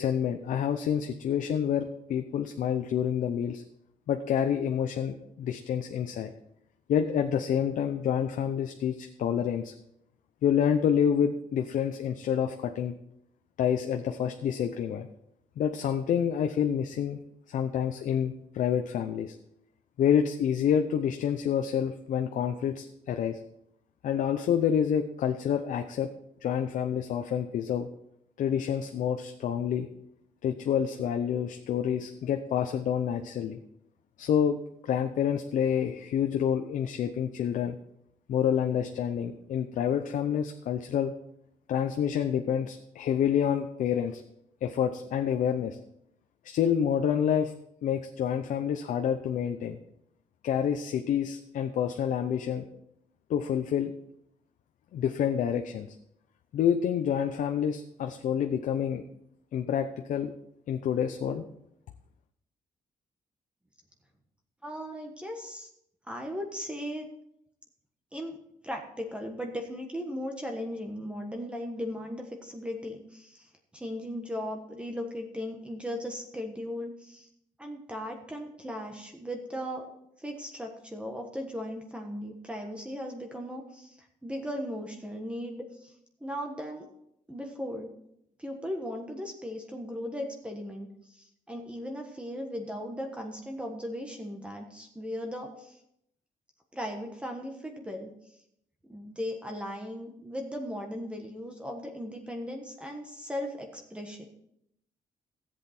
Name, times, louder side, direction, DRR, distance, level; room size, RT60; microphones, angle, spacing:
voice 1, 0.0-3.6 4.1-6.3 6.9-9.7 10.4-12.9 13.6-15.1 15.6-17.2 17.5-19.4 20.0-23.4 24.0-26.1 26.4-27.9 28.4-29.9 30.4-33.6 34.2-34.6 34.8-37.8 38.3-41.1 41.7-44.2 44.6-45.8 46.4-47.5 47.8-49.8 50.4-52.7 53.3-53.9 54.9-55.9 56.5-59.0 59.5-60.3 60.7-61.4, left 8 dB, 75° left, 6 dB, 0.7 m, -28 dB
voice 2, 64.6-65.7 66.1-67.1 68.1-77.3 77.6-85.9 86.2-86.9 87.3-87.9 88.4-95.8 96.7-98.4 98.9-104.3, equal, 10° right, 3 dB, 1.3 m, -37 dB
14.5 x 8.1 x 4.4 m, 0.76 s
cardioid pair, 130°, 13 cm